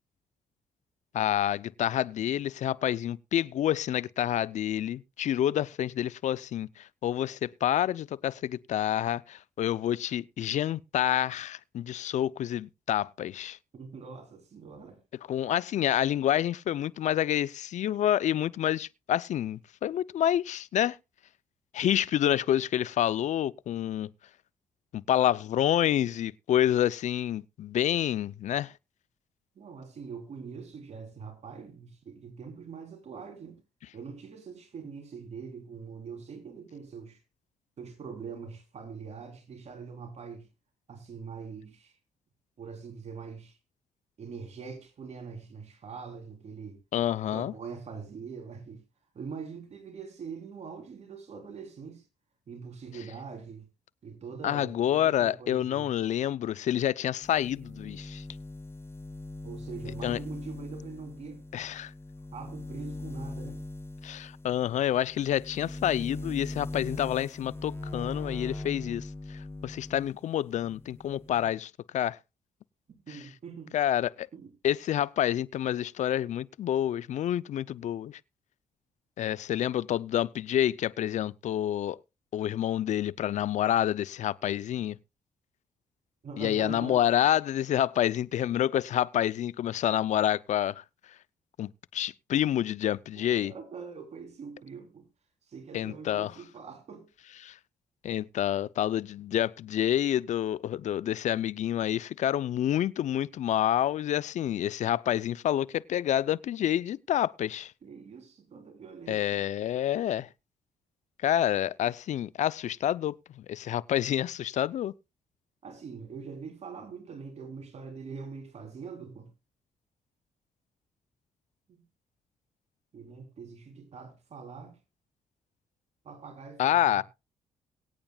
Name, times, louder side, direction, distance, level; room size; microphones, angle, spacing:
voice 1, 1.1-13.6 15.3-21.0 21.7-24.1 24.9-28.7 46.9-47.5 54.4-58.2 60.0-60.2 61.5-61.9 64.0-72.2 73.1-73.2 73.7-74.3 74.6-78.2 79.2-82.0 82.3-85.0 86.4-90.8 91.6-93.5 95.7-96.3 97.4-97.6 98.0-107.7 109.1-110.3 111.2-114.9 126.6-127.0, left 11 dB, 65° left, 0.5 m, -28 dB
voice 2, 13.7-15.0 29.6-33.6 33.9-37.2 37.8-40.5 40.9-41.9 42.6-43.6 44.2-46.8 47.2-48.8 49.1-52.1 52.5-53.7 54.0-55.9 59.4-61.4 62.3-63.6 72.9-73.8 74.3-74.5 86.2-87.0 93.1-95.1 95.5-97.1 107.8-109.4 115.6-119.3 121.7-121.9 122.9-124.8 126.0-127.0, right 5 dB, 55° right, 3.6 m, -43 dB
sound 1, 57.2-70.2 70.5-71.5, left 2 dB, 20° left, 1.4 m, -40 dB
23.0 x 8.8 x 2.3 m
cardioid pair, 70°, 13 cm